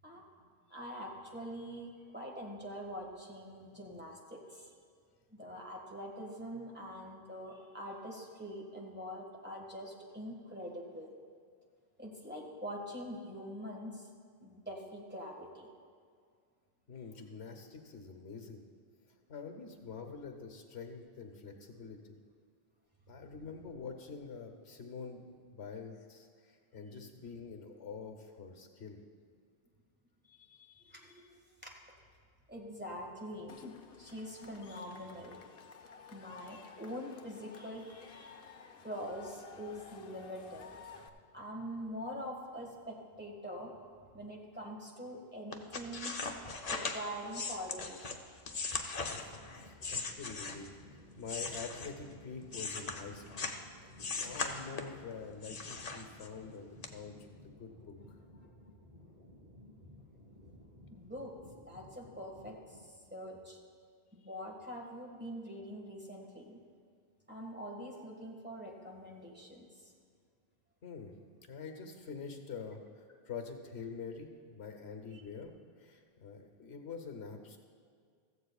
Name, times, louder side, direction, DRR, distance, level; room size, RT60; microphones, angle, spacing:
voice 1, 0.1-0.5 16.9-18.6 19.3-22.2 23.1-29.0 49.1-53.5 54.1-58.2 70.8-71.1 71.5-77.6, left 5 dB, 85° left, 5 dB, 1.3 m, -46 dB
voice 2, 0.7-4.7 5.3-11.1 12.0-14.1 14.4-15.7 30.3-31.7 32.5-33.5 34.0-35.4 36.1-38.4 38.8-40.7 41.3-43.7 44.1-46.2 46.7-48.3 60.9-61.3 61.7-63.6 64.1-66.6 67.3-69.9, equal, 10° right, -1 dB, 1.7 m, -44 dB
Cheering / Crowd, 33.5-41.1, left 6 dB, 70° left, 0.9 m, -53 dB
sound 1, 45.5-50.8 51.2-53.6 54.0-55.0 55.4-56.5 56.8-56.9, left 4 dB, 40° left, 0.8 m, -39 dB
sound 2, 48.9-63.1, left 1 dB, 40° right, 3.5 m, -56 dB
15.0 x 14.5 x 2.4 m, 2.1 s
omnidirectional pair, 1.1 m